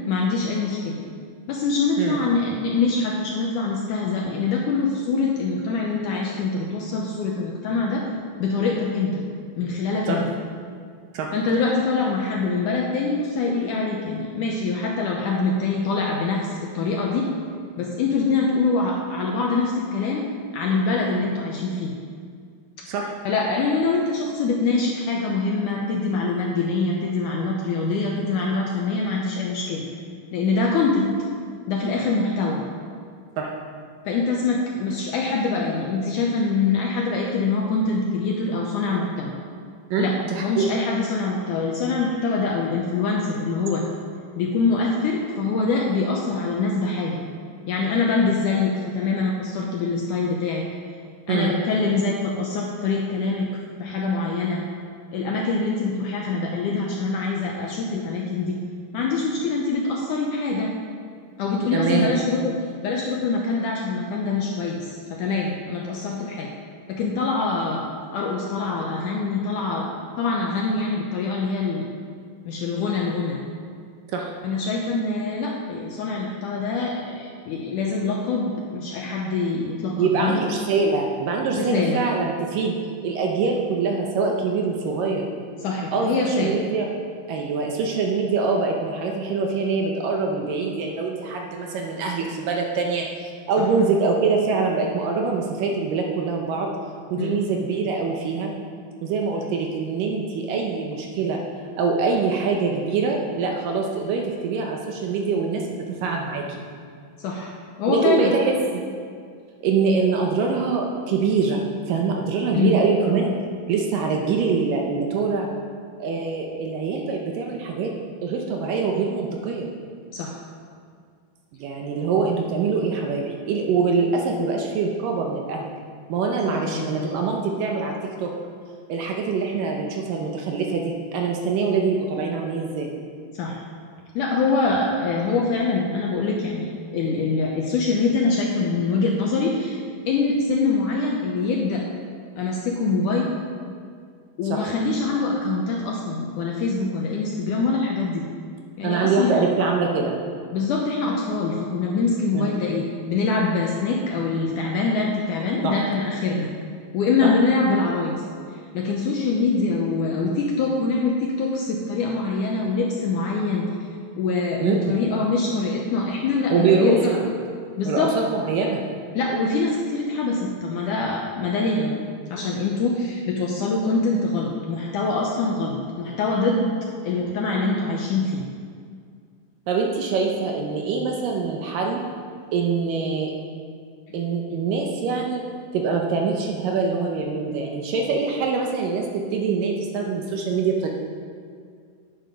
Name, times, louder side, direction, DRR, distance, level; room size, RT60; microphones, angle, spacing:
voice 1, 0.1-1.0 1.5-8.0 8.4-9.2 9.6-10.2 11.3-17.3 17.8-20.2 20.5-22.0 23.3-29.8 30.3-31.1 31.7-32.6 34.1-39.3 40.0-43.9 44.4-47.2 47.7-50.6 51.3-53.5 53.8-54.6 55.1-58.6 58.9-60.8 61.4-62.5 62.8-66.5 66.9-67.9 68.1-71.8 72.5-73.4 74.4-80.4 81.5-82.0 85.6-86.5 93.6-93.7 97.2-97.4 107.2-107.5 107.8-108.3 112.5-112.8 120.1-120.4 126.7-127.2 133.3-133.6 134.2-139.8 140.1-141.8 142.4-143.3 144.4-148.2 148.8-149.4 150.5-156.5 156.9-158.2 158.7-163.7 164.2-167.2 167.8-168.1 169.2-171.8 172.3-176.7 177.0-178.4, left 3 dB, 75° left, -1 dB, 1.9 m, -24 dB
voice 2, 39.9-40.7 51.3-51.5 61.7-62.1 74.1-74.3 80.0-82.8 83.0-85.3 85.9-86.9 87.3-96.7 97.1-98.5 99.0-101.4 101.8-105.6 106.0-106.6 107.9-108.9 109.6-111.6 111.9-113.3 113.7-115.5 116.0-117.9 118.2-119.7 121.6-125.6 126.1-127.9 128.2-128.3 128.9-132.9 144.4-144.7 148.8-150.2 152.3-152.5 155.6-155.7 164.6-165.0 166.5-167.2 167.8-168.8 171.8-172.0 179.7-182.0 182.5-183.3 184.1-185.4 185.7-190.9, right 4 dB, 70° right, 1 dB, 2.3 m, -24 dB
9.4 x 9.0 x 5.2 m, 2.1 s
omnidirectional pair, 4.5 m